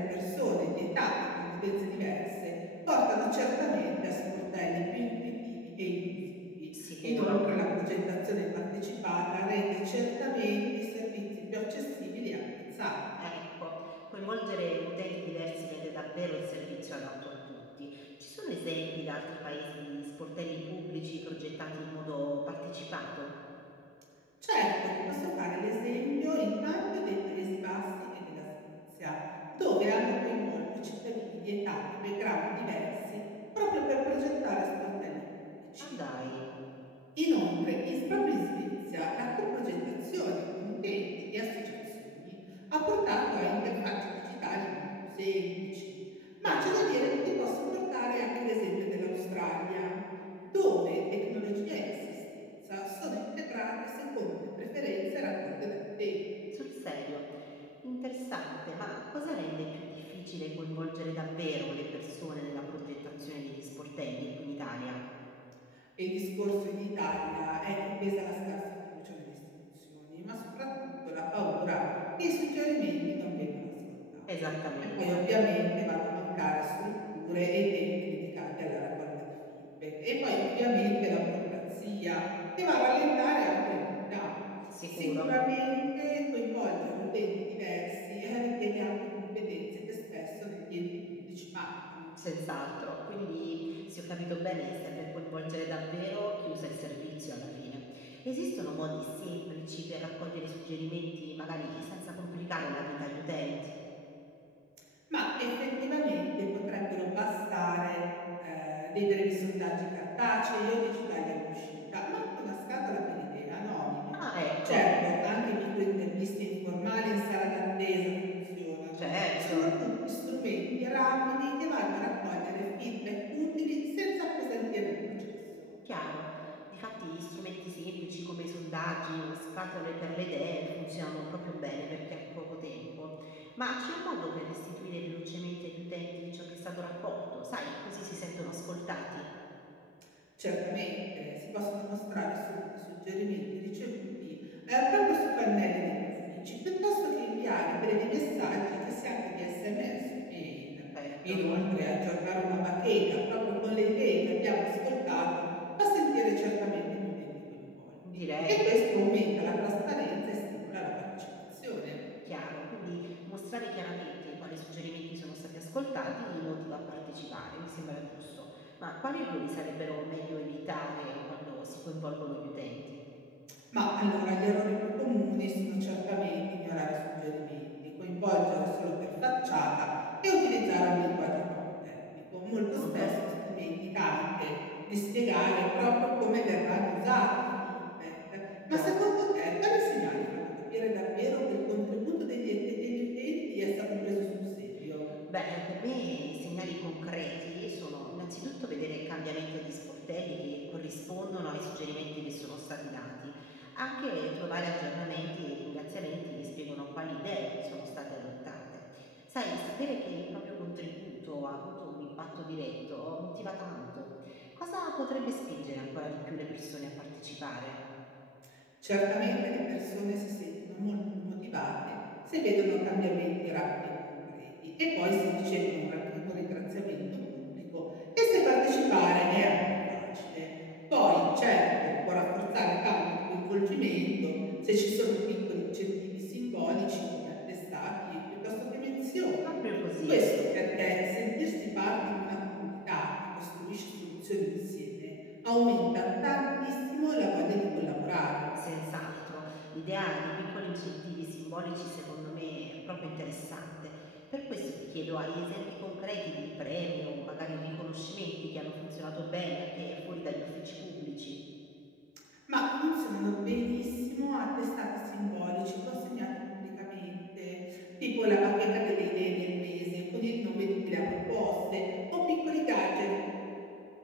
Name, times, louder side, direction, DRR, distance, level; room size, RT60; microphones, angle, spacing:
voice 1, 0.0-2.5 2.9-6.2 6.6-11.2 11.5-12.4 12.8-13.0 24.5-27.8 28.1-28.4 29.0-29.2 29.5-33.2 33.6-35.2 35.7-36.0 37.2-39.3 39.5-39.7 40.1-42.3 42.7-44.8 45.2-46.0 46.4-50.0 50.5-51.0 51.3-51.9 52.3-52.4 52.7-56.5 66.0-68.6 69.0-69.3 69.9-71.8 72.2-73.7 74.1-74.2 75.0-79.1 79.5-82.2 82.6-84.4 85.0-90.8 91.4-92.1 105.1-108.0 108.4-114.2 114.7-119.1 119.5-124.9 125.6-125.7 140.4-142.6 142.9-144.4 144.7-150.8 151.2-155.4 155.8-158.0 158.5-160.9 161.2-161.3 161.6-162.0 173.7-179.9 180.2-181.3 181.8-182.0 182.3-183.1 183.5-184.5 184.9-188.4 188.7-194.2 194.6-195.0 218.8-221.9 222.3-227.8 228.2-229.6 229.9-230.5 230.9-234.4 234.6-235.2 235.5-239.5 240.1-240.3 240.5-243.1 243.4-245.1 245.4-248.5 262.5-271.8 272.1-273.2, equal, 55° right, -2 dB, 3.6 m, -32 dB
voice 2, 6.7-7.5 13.2-23.3 35.8-36.5 46.4-46.9 56.5-65.0 74.3-75.2 84.7-85.3 92.2-103.8 114.2-114.8 118.9-119.7 125.8-139.3 150.9-151.4 158.0-158.6 162.2-173.0 182.7-183.1 188.7-188.9 194.7-217.8 231.1-231.2 239.4-240.2 248.6-261.4, equal, 15° left, -3 dB, 1.6 m, -39 dB
14.0 x 8.6 x 8.1 m, 2.7 s
head